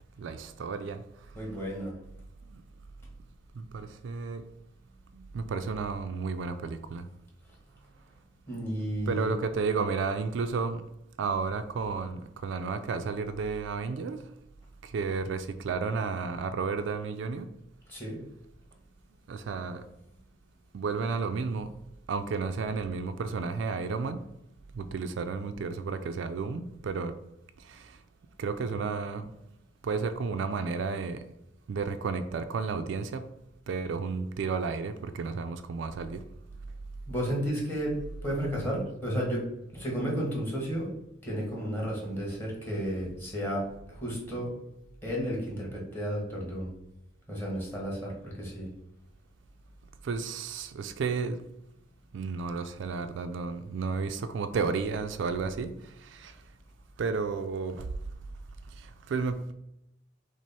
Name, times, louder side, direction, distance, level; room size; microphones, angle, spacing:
voice 1, 0.2-1.0 2.5-2.6 3.6-4.4 5.1-7.0 9.1-10.8 11.2-14.2 14.8-17.5 19.3-19.8 20.7-21.7 22.1-24.2 24.7-27.2 27.7-27.9 28.4-29.3 29.8-31.2 31.7-33.3 33.7-36.2 50.0-51.4 52.1-55.7 56.0-56.3 57.0-57.9 58.8-59.5, right 4 dB, 65° right, 0.3 m, -32 dB
voice 2, 1.3-1.9 8.5-9.3 17.9-18.2 37.1-39.4 39.7-40.9 41.2-44.5 45.0-46.7 47.3-48.7, equal, 10° left, 1.3 m, -32 dB
5.9 x 2.0 x 4.2 m
head